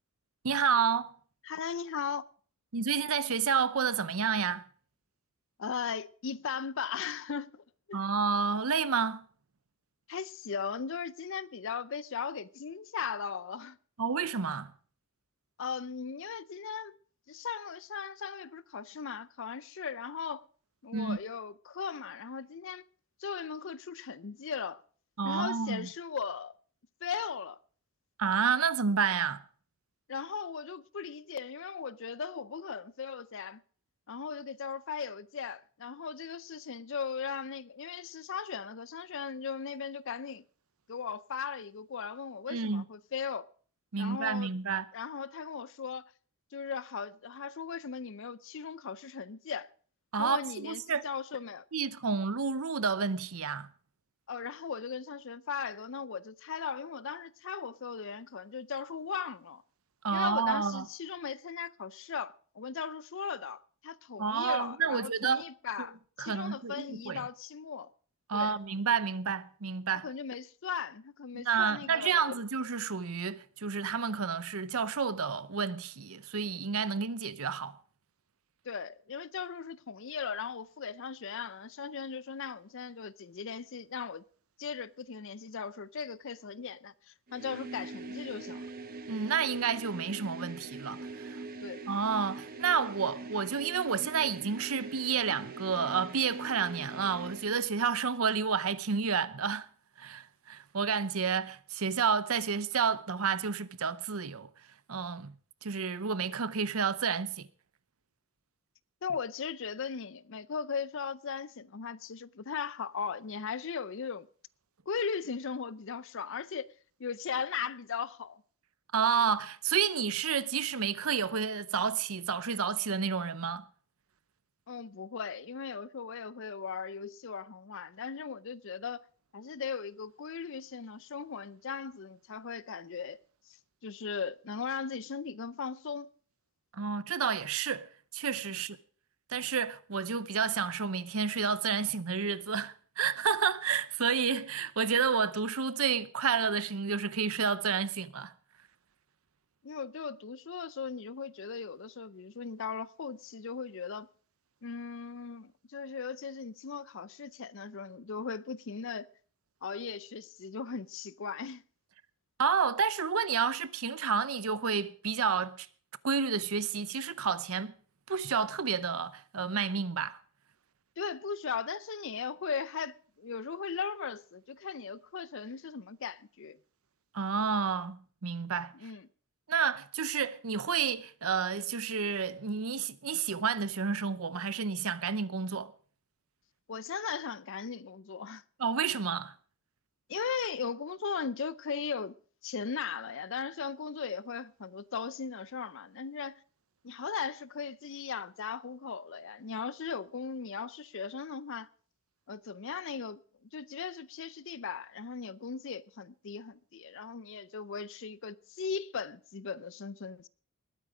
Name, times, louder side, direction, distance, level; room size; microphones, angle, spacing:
voice 1, 0.4-1.1 2.7-4.6 7.9-9.2 14.0-14.7 20.9-21.2 25.2-25.9 28.2-29.4 42.5-42.8 43.9-44.8 50.1-51.0 51.7-53.7 60.0-60.9 64.2-65.4 65.8-65.9 66.2-67.2 68.3-70.1 71.3-77.8 89.1-91.4 91.9-99.7 100.0-104.5 104.9-105.3 105.6-107.5 118.9-123.6 136.7-138.8 139.3-148.3 162.4-165.7 166.0-167.7 168.1-170.2 177.1-178.7 179.5-185.7 188.6-189.3, right 6 dB, 75° right, 0.8 m, -30 dB
voice 2, 1.4-2.3 5.6-8.0 10.1-13.8 15.6-16.9 17.3-20.4 20.8-22.8 23.2-24.8 25.2-26.5 27.0-27.6 30.1-33.6 34.1-40.4 40.9-43.5 44.0-44.5 44.9-46.1 46.5-49.7 50.2-51.7 54.3-59.6 60.1-67.9 68.3-68.6 70.0-72.4 78.6-84.2 84.6-88.7 91.6-91.8 109.0-114.3 114.9-116.7 117.0-118.4 124.7-129.1 129.3-133.2 133.8-136.1 138.5-138.6 149.6-154.1 154.6-159.1 159.6-161.6 171.0-176.6 178.7-179.1 186.7-188.4 190.1-192.1 192.4-196.4 196.8-201.7 202.3-210.3, left 6 dB, 60° left, 0.5 m, -38 dB
sound 1, 87.3-97.6, right 3 dB, 40° right, 1.0 m, -43 dB
20.0 x 9.2 x 4.9 m
head